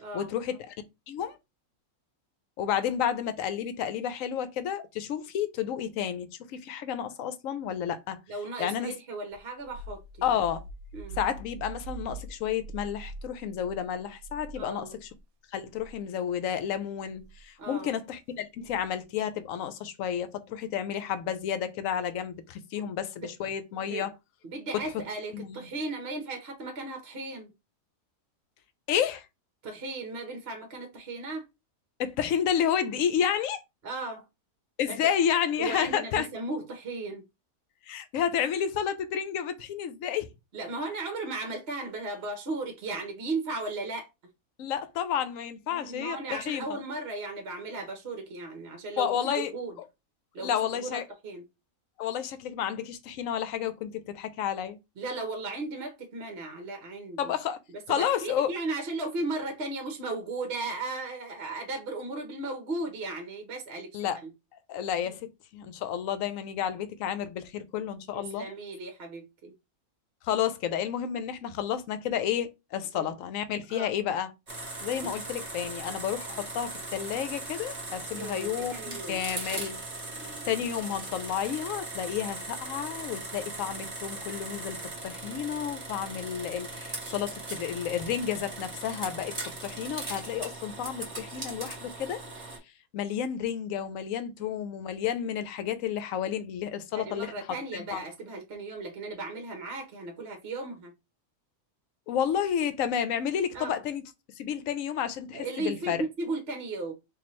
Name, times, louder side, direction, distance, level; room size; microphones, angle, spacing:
voice 1, 0.1-0.7 1.1-1.4 2.6-8.2 8.6-8.9 10.2-10.6 11.2-15.1 15.5-24.1 24.7-24.8 25.3-25.6 28.9-29.2 32.0-33.6 34.8-36.3 37.9-40.3 44.6-46.8 49.0-49.5 50.4-51.0 52.0-54.8 57.2-57.6 57.9-58.5 63.9-64.2 64.7-65.3 65.5-68.5 70.2-74.3 74.8-79.8 80.5-84.8 85.0-89.3 89.6-92.2 92.9-97.5 97.9-98.0 102.1-104.0 104.4-106.0, left 9 dB, 75° left, 0.9 m, -31 dB
voice 2, 8.3-10.3 10.9-11.2 14.6-15.0 17.6-17.9 22.7-22.9 23.2-23.3 23.9-24.1 24.4-27.5 29.6-31.5 33.8-34.2 34.9-35.1 35.6-37.2 40.5-44.1 45.7-49.8 50.3-51.4 55.0-57.3 58.0-64.3 65.0-65.2 68.1-69.5 72.9-73.1 73.7-73.9 75.0-75.3 78.1-79.3 80.1-80.5 94.4-94.7 96.9-100.9 103.5-103.8 105.3-106.9, right 2 dB, 50° right, 1.0 m, -36 dB
sound 1, 9.3-15.2 15.6-16.0 17.1-17.4 18.6-19.0, right 4 dB, 80° right, 1.0 m, -44 dB
sound 2, 74.5-92.6, right 2 dB, 30° right, 1.1 m, -39 dB
4.2 x 2.6 x 3.0 m
omnidirectional pair, 1.5 m